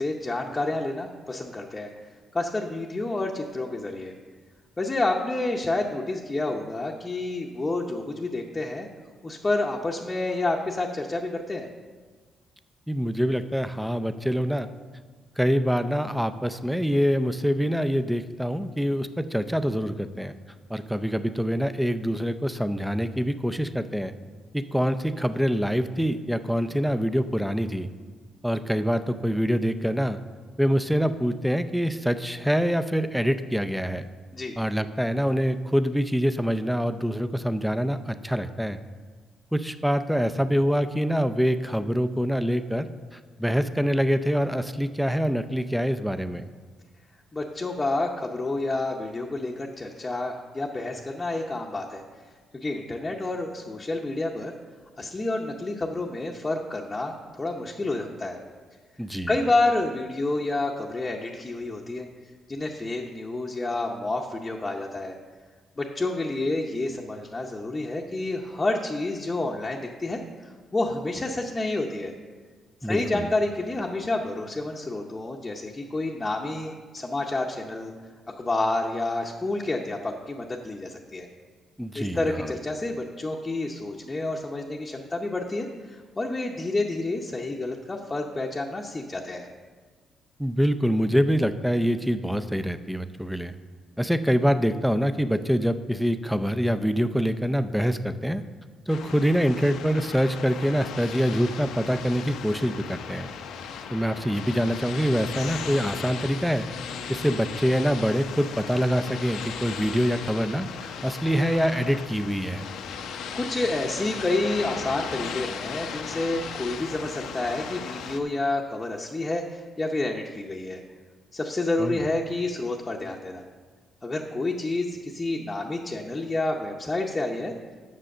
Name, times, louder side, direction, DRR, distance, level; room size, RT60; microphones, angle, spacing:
voice 1, 0.0-1.9 2.3-4.1 4.8-8.9 9.2-11.7 34.3-34.6 47.3-52.0 52.5-54.5 55.0-58.4 59.3-62.1 62.5-65.2 65.8-72.1 72.8-77.9 78.3-81.3 81.9-89.5 113.1-120.8 121.3-123.4 124.0-127.5, left 2 dB, 20° left, -1 dB, 0.8 m, -29 dB
voice 2, 12.9-14.7 15.4-20.3 20.7-24.1 24.5-27.9 28.4-30.2 30.6-34.1 34.6-38.8 39.5-46.5 59.0-59.3 72.8-73.3 81.8-82.5 90.4-93.5 94.0-98.4 98.9-103.3 103.9-106.7 107.1-112.7 121.8-122.0, equal, ahead, 10 dB, 0.4 m, -25 dB
sound 1, 98.9-118.2, left 6 dB, 85° left, 0.6 m, -37 dB
7.6 x 6.2 x 6.6 m, 1.5 s
cardioid pair, 90°, 0 cm